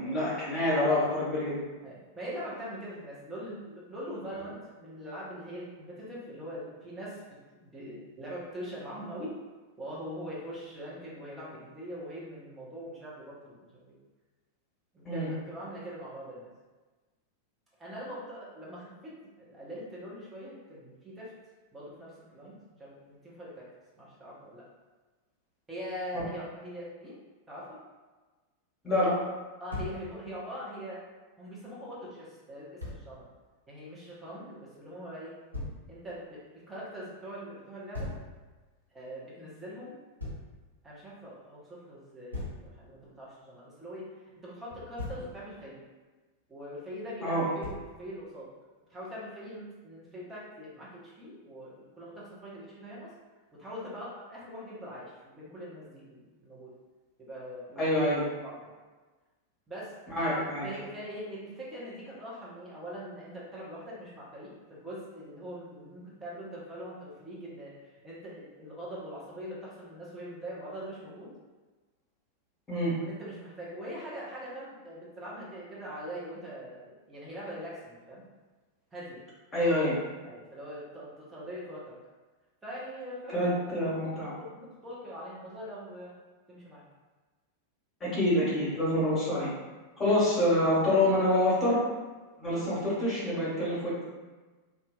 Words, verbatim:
لا كان على افكار كبيره جدا. فهي اللعبه بتعمل كده في الناس. لول لول وفالورانت من الالعاب اللي هي الكومبيتيتيف، اللي هو في ناس بت... ب... اللعبه بترشق معاهم قوي، وهو هو يخش رانكد ويلعب بجديه ويدمن الموضوع ومش عارف يبطل ومش عارف ايه. بتبقى امم بتبقى عامله كده مع بعض الناس. انا لما بط... لما خفيت قللت لول شويه، كان في تفت برضه في نفس الكلاينت، مش عارف، تيم فايت تاكتكس، ما اعرفش تعرفها ولا لا. هي هي هي ايه تعرفها؟ لا لا. اه هي هي هي عباره هي هم بيسموها اوتو تشيس، ده اسم الجانر. يعني هي مش شطرنج، بس اللي هو ايه، انت ب... الكاركترز بتوع ال... بتوع اللعبه آه بتنزلهم. انا مش عارف اوصفها ازاي لو حد انت ما تعرفش الجانر، بس اللي هو ايه، انت بتحط الكاركترز وبتعمل فريق، والفريق ده بيلعب اه. الفريق الفريق اللي قصادك. بتحاول تعمل فريق ان إن الفريق بتاعك معاك اتش بي، وكل ما تخسر فايت الاتش بي ده ينقص، وتحاول تبقى اخر واحد يفضل عايش بين كل الناس دي الموجوده، يبقى ايوه ايوه بيلعبوا بعض يعني. بس معاك معاك. فهي فهي هي الفكره ان دي كانت رايحه من ايه، اولا ان انت بتلعب لوحدك مش مع فريق، فالجزء اللي هو ممكن تقابله انت في فالورانت او في ليج، ان انت ال- الغضب والعصبيه اللي بتحصل من الناس وهي متضايقه من بعضها ده مش موجود، امم وان انت مش محتاج، وهي حاجه حاجه فاهم بتلعبها ك- كده على الرايق، وانت يعني هي لعبه ريلاكسنج فاهم، هاديه. ايوه ايوه. ايوه، فلو ت- ت- تقضيه وقتك، فيعني فاهم، كانت آه، ممتعه. بتتوكل عليها وجرب وتمشي معاك. اكيد اكيد لازم أنا ابص عليه. خلاص آه، اضطر اقوم انا بقى افطر. انا لسه ما فطرتش، نبقى نتكلم في وقت تاني.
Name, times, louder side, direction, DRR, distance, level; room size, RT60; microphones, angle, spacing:
voice 1, 0.0-1.6 15.0-15.3 26.1-26.2 28.8-29.1 47.2-47.4 57.8-58.2 60.1-60.7 72.7-72.9 79.5-79.9 83.3-84.3 88.0-89.5 90.0-91.8 92.4-94.0, left 1 dB, 20° left, -9 dB, 1.3 m, -26 dB
voice 2, 1.8-7.2 7.5-9.4 9.8-13.6 13.9-14.0 14.9-16.5 17.8-21.3 21.7-23.7 24.0-24.7 25.7-27.1 27.5-27.8 29.6-31.0 31.4-33.3 33.7-35.3 35.9-38.1 38.9-40.0 40.8-44.1 44.4-45.8 46.5-48.5 48.9-53.1 53.5-56.7 57.2-57.8 58.4-58.6 59.7-59.9 60.3-71.3 73.0-78.2 78.9-79.2 80.2-81.9 82.6-83.4 83.9-86.1 86.5-86.8, equal, 15° right, -7 dB, 1.0 m, -42 dB
Thump thud, 29.7-30.0 32.8-33.0 35.5-35.8 37.9-38.3 40.2-40.5 42.3-42.7 44.7-45.3 47.6-47.9, left 2 dB, 85° right, 0.7 m, -37 dB
2.7 x 2.4 x 2.3 m, 1.3 s
figure-of-eight pair, 90°, 0 cm